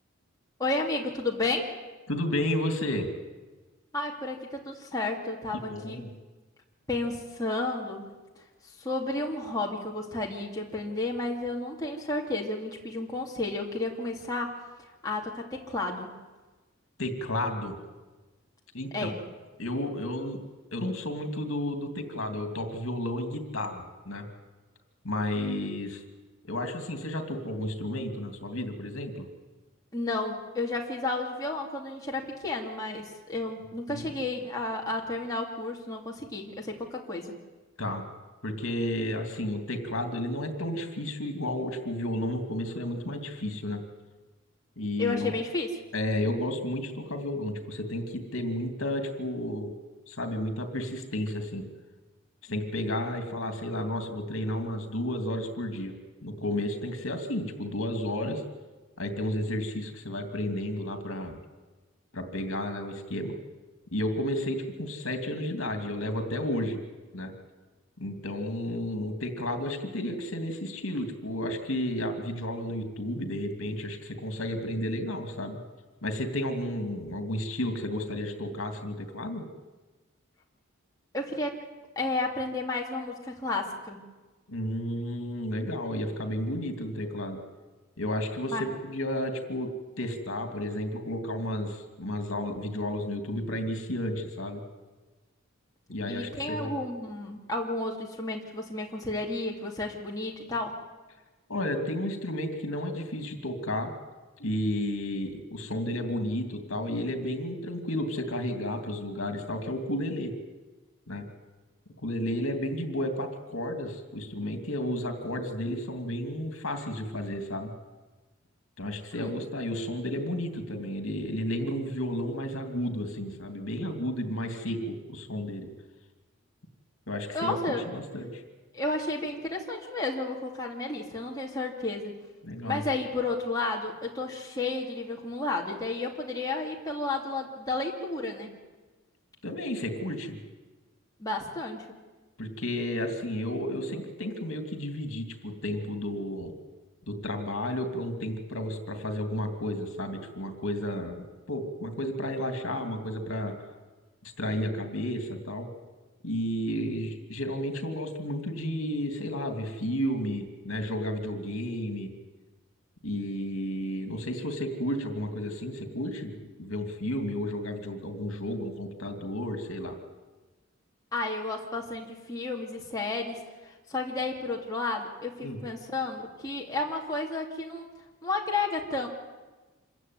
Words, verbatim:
Oi, amigo, tudo bem? Tudo bem, e você? Ai, por aqui tá tudo certo. Eu Que tava aqui bom. pensando sobre um hobby que eu gostaria de aprender, mas eu não tenho certeza. Eu vim te pedir um conselho. Eu queria começar a tocar teclado. Teclado. Então, É. eu, eu, eu não sou muito do, do teclado, eu toco violão e guitarra, né? Mas eu acho assim, você já tocou algum instrumento na sua vida, por exemplo? Não, eu já fiz aula de violão quando a gente era pequeno, mas eu nunca cheguei a, a terminar o curso, não consegui. Eu sei pouca coisa. Tá, porque assim, o teclado ele não é tão difícil igual, tipo, o violão no começo ele é muito mais difícil, né? Eu E achei bem eu, difícil. é, eu gosto muito de tocar violão, tipo, você tem que ter muita, tipo, sabe, muita persistência, assim. Você tem que pegar e falar, sei lá, nossa, eu vou treinar umas duas horas por dia. No começo tem que ser assim, tipo, duas horas. Aí tem uns exercícios que você vai aprendendo lá pra, pra pegar, né, o esquema. E eu comecei, tipo, com sete anos de idade. Eu levo até hoje, né? Então, o teclado acho que teria que ser nesse estilo. Tipo, eu acho que a videoaula no YouTube, de repente, acho que você consegue aprender legal, sabe? Mas você tem algum, algum estilo que você gostaria de tocar assim no teclado? Eu queria, é, aprender mais uma música clássica. Hum, legal, ia ficar bem bonito no teclado. Eu acho que você Mas podia, tipo, testar, por exemplo, colocar umas, umas aulas, videoaulas no YouTube para iniciante, sabe? E aí acho E que tem você. algum, algum outro instrumento que você me aconselharia, que você acha bonito e tal? Olha, tem um instrumento que não é difícil de tocar e o som dele é bonito e tal, e ele é bem tranquilo para você carregar para os lugares e tal, que é o ukulele, né? O ukulele ele é bem de boa, é quatro cordas o instrumento e os acordes dele são bem fáceis de fazer, sabe? Então acho que você ia gostar. E o som dele é bonito também. Ele, ele lembra um violão mais agudo, assim, sabe? Bem agudo e mais seco o som dele. Eu acho que você ia curtir Nossa, bastante. eu achei bem interessante mesmo. Eu vou colocar na minha lista, eu não tenho certeza. Mas Legal. aí, por outro lado, eu tô cheia de livro acumulado. E daí eu poderia ir pelo lado lá da leitura, né? Também você curte? Bastante. Porque, assim, eu, eu sempre tento meio que dividir, tipo, o tempo do, do trabalho para um tempo para para fazer alguma coisa, sabe? Tipo, uma coisa, pô, uma coisa para relaxar, uma coisa para distrair a cabeça e tal. E geralmente eu gosto muito de, sei lá, ver filme, né? Jogar videogame. E não sei se você curte alguma coisa assim, você curte ver um filme ou jogar video- algum jogo no computador, sei lá. Ah, eu gosto bastante de filmes e séries. Só que daí, por outro lado, eu fico Hum. pensando que é uma coisa que não, não agrega tanto.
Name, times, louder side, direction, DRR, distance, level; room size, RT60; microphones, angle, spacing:
voice 1, 0.6-1.7 3.9-6.0 6.9-8.1 8.6-14.5 15.0-16.1 18.9-19.2 29.9-37.3 45.0-45.8 81.1-81.6 82.0-84.0 88.5-88.7 96.1-100.7 119.1-119.3 127.3-127.8 128.7-132.1 132.6-138.5 141.2-141.9 171.1-177.9 178.2-179.1, left 2 dB, 15° left, -2 dB, 2.6 m, -32 dB
voice 2, 2.1-3.1 5.5-6.1 17.0-17.8 18.7-19.2 19.6-20.4 20.7-24.3 25.0-26.0 26.4-29.3 33.9-34.0 37.8-38.0 38.4-43.8 44.8-45.3 45.9-49.7 50.1-51.7 52.4-56.0 56.2-58.4 59.0-61.4 62.1-63.3 63.9-66.8 67.1-67.3 68.0-75.6 76.0-79.4 84.5-87.4 88.0-89.7 90.0-94.6 95.9-96.7 101.5-103.9 104.4-110.3 111.1-111.2 112.0-117.7 118.8-125.7 127.1-127.6 127.9-128.4 132.4-132.8 139.4-140.4 142.4-146.5 147.1-153.5 154.2-155.7 156.2-162.1 163.0-169.9 175.4-175.6, left 1 dB, 70° left, 6 dB, 2.7 m, -32 dB
26.5 x 15.0 x 9.5 m, 1.3 s
head